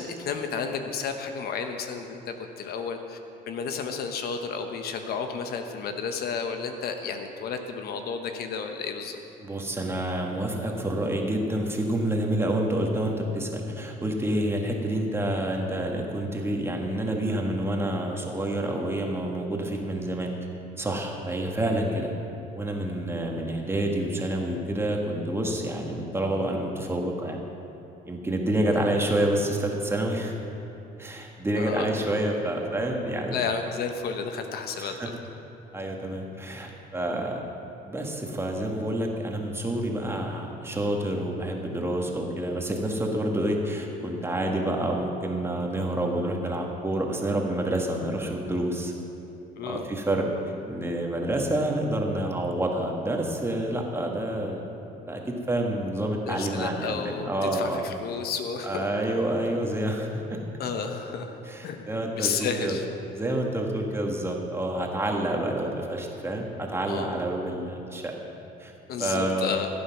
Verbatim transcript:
اتنمّت عندك بسبب حاجة معيّنة مثلًا أنت كنت الأول في المدرسة مثلًا شاطر أو بيشجّعوك مثلًا في المدرسة والّا أنت يعني اتولدت بالموضوع ده كده والّا إيه بالضبط؟ بُص، أنا موافقك في الرأي جدًا، في جملة جميلة أوي أنت قُلتها وأنت بتسأل، قُلت إيه هي الحتّة دي أنت أنت كنت ب يعني مقتنع بيها من وأنا صغير أو هي م موجودة فيك من زمان، صح، هي فعلًا كده، وأنا من من إعدادي وثانوي وكده كنت بُص، يعني من الطلبة بقى المتفوّقة يعني، يمكن الدنيا جات عليَّ شوية بس في تالتة ثانوي الدنيا جات عليَّ آه. شوية ف فاهم، يعني لا يا عم زي الفل دخلت حاسبات برضه. أيوه تمام. ف بس، فزي ما باقول لك أنا من صغري بقى شاطر وباحب الدراسة وكده، بس في نفس الوقت برضه إيه، كنت عادي بقى ممكن نهرب ونروح نلعب كورة، بس نهرب من المدرسة ما نهربش من الدروس، آه إمم. في فرق، إن مدرسة نقدر نعوّضها، الدرس لأ، ده أنت أكيد فاهم نظام درس التعليم معانا لأ، إزاي، وبتدفع فيه آه، فلوس و أيوه، أيوه زي آه. زي ما أنت مش بتقول سهل. كده زي ما أنت بتقول كده بالضبط آه، هاتعلّق بقى لو اتقفشت فاهم، هاتعلّق على باب ال الشقة ف بالضبط آه.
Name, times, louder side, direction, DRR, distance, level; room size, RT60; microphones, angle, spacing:
voice 1, 0.0-3.2 3.5-9.2 28.7-28.8 31.5-31.9 33.3-34.9 49.6-49.9 56.3-58.9 60.6-61.8 62.2-62.8 66.9-67.1 68.9-69.7, left 5 dB, 65° left, 6 dB, 1.1 m, -32 dB
voice 2, 9.4-20.3 20.8-22.1 22.5-27.4 28.1-30.3 31.0-33.5 34.8-35.1 35.7-37.4 37.8-48.9 49.6-50.3 50.6-54.7 55.1-57.9 58.6-60.4 61.5-62.8 63.1-68.1 68.6-68.7 69.0-69.5, right 1 dB, 15° right, 1 dB, 1.8 m, -28 dB
15.5 x 8.8 x 6.0 m, 2.9 s
cardioid pair, 110°, 17 cm